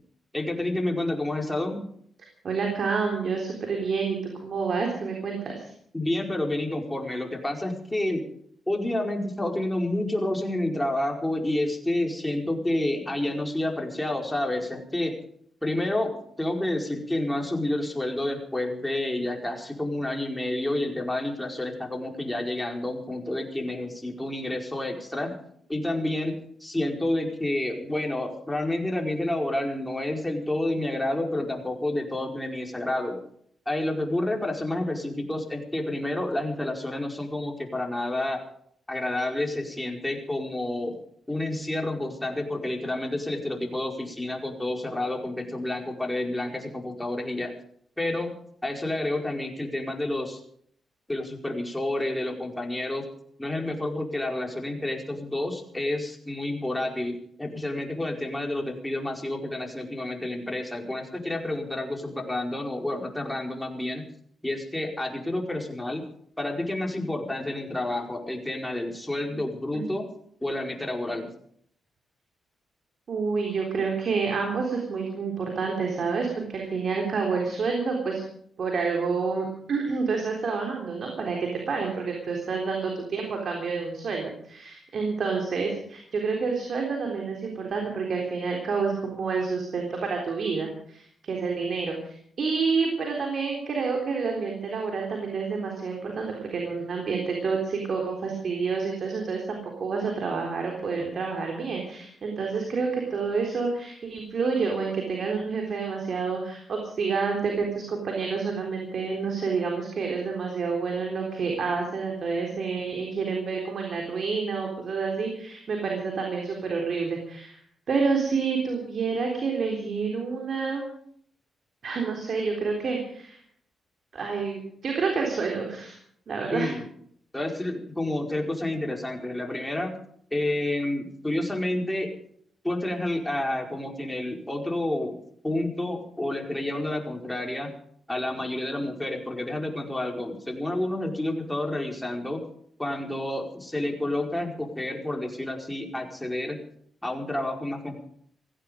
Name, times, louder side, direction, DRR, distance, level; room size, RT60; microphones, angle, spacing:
voice 1, 0.3-1.9 5.9-8.2 8.7-15.2 15.6-25.4 25.7-33.2 33.7-38.4 38.9-41.0 41.3-47.5 48.0-48.4 48.6-50.4 51.1-53.1 53.4-64.0 64.4-66.0 66.4-70.1 70.4-71.3 126.5-126.9 127.3-130.0 130.3-132.2 132.6-137.7 138.1-142.4 142.8-146.6 147.0-148.0, left 1 dB, 15° left, 1 dB, 4.8 m, -29 dB
voice 2, 2.4-5.7 69.7-69.9 73.1-78.2 78.6-117.6 117.9-120.8 121.8-123.4 124.1-126.0 126.3-126.7, right 5 dB, 60° right, 1 dB, 3.7 m, -28 dB
16.5 x 16.5 x 5.2 m, 0.65 s
hypercardioid pair, 40°, 0 cm